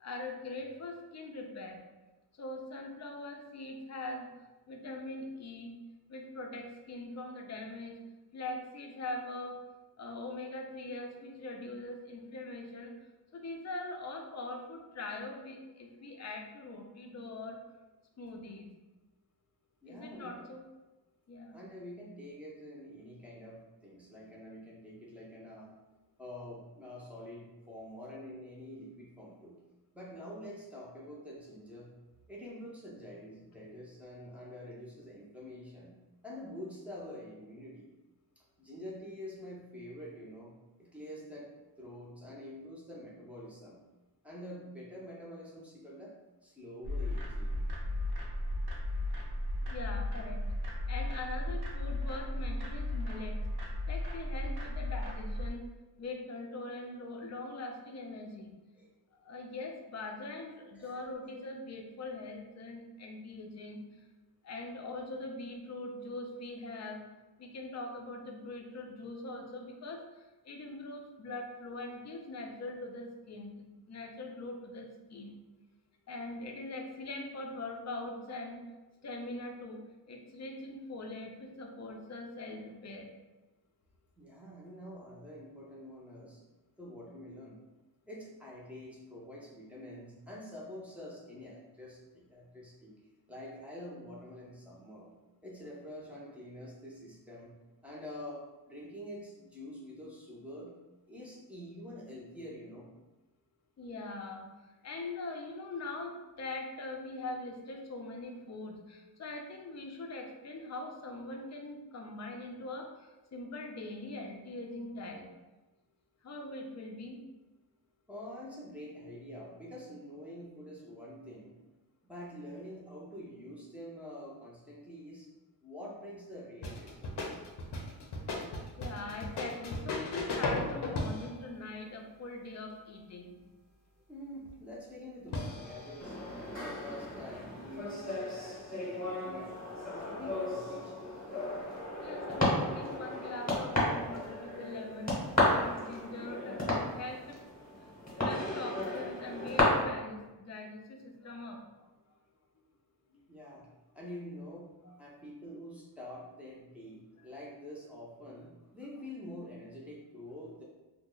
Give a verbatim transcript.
are great for skin repair. So sunflower seeds has vitamin E, which protects skin from the damage. Flax seeds have a, omega three s, which reduces inflammation. So these are all powerful trio we, if we add to roti dough or smoothies. Is Yeah, it we not can. so? Yeah. And uh, we can take it in any kind of things, like, and we can take it like an uh, uh, uh, solid form or in, in any liquid form too. But now let's talk about the ginger. It improves the digest- digestion and uh, reduces the inflammation and boosts our immunity. Ginger tea is my favorite, you know. It clears the throats and improves the metabolism. And the better metabolism is equal to slower aging. Yeah, correct. And another food worth mentioning is millets. Like they help with the digestion, weight control, and lo- long-lasting energy. Uh, yes, baja and jaw rotis are great for health and anti-aging. And also the beetroot juice we have. We can talk about the beetroot juice also because it improves blood flow and gives natural to the skin, natural glow to the skin, and it is excellent for workouts and stamina too. It's rich in folate, which supports the cell repair. Yeah, and now another important one is the watermelon. Its hydrates, provides vitamins, and supports the skin electricity. electricity. Like I love watermelon in summer. It's refresh and cleans the system, and uh, drinking its juice without sugar is even healthier. You know. Yeah, and uh, you know, now that uh, we have listed so many foods, so I think we should explain how someone can combine into a simple daily anti-aging diet. How it will be. Oh, it's a great idea because knowing food is one thing, but learning how to use them uh, constantly is what makes the real difference. Yeah, exactly. So we can start from morning to night, a full day of eating. Hmm, let's begin with morning. I think it's the first time. First steps, take one, something close, go. Yes, so drinking one glass of warm water with the lemon and ginger or turmeric helps it flush toxins and make the digest- digestive system up. Yeah, and you know, and people who start their day like this often, they feel more energetic throughout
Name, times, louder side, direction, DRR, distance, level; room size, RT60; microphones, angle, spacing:
voice 1, 0.0-1.8 2.4-4.3 4.7-5.8 6.1-8.0 8.3-9.6 10.0-12.9 13.3-17.6 18.2-18.7 19.9-20.6 21.3-21.6 49.6-50.4 50.9-53.4 53.9-55.7 56.0-58.5 59.1-63.8 64.4-67.0 67.4-70.0 70.4-75.4 76.1-78.6 79.0-79.8 80.1-83.1 103.8-104.5 104.8-115.3 116.2-117.2 128.8-133.4 142.0-147.4 148.1-151.6 154.8-154.9, left 2 dB, 45° left, 2 dB, 0.5 m, -42 dB
voice 2, 19.8-20.4 21.5-25.7 26.2-29.6 29.9-31.9 32.3-36.0 36.2-37.9 38.4-40.5 40.8-41.5 41.8-43.8 44.2-46.1 46.4-47.7 58.7-58.9 60.8-61.0 84.2-86.4 86.8-87.5 88.1-92.9 93.3-95.1 95.4-97.5 97.8-100.8 101.1-102.9 118.1-121.5 122.0-125.3 125.6-127.4 134.1-136.1 136.6-139.6 140.0-141.1 153.3-153.7 153.9-160.6, left 1 dB, 5° right, -6 dB, 0.6 m, -47 dB
sound 1, 46.8-55.5, left 1 dB, 70° right, 0.8 m, -35 dB
sound 2, 126.6-131.4 134.5-134.6 135.3-137.4, left 2 dB, 85° left, 0.6 m, -37 dB
sound 3, 136.0-149.6, left 1 dB, 20° left, 0.9 m, -34 dB
3.0 x 2.1 x 3.7 m, 1.1 s
wide cardioid pair, 170°, 40 cm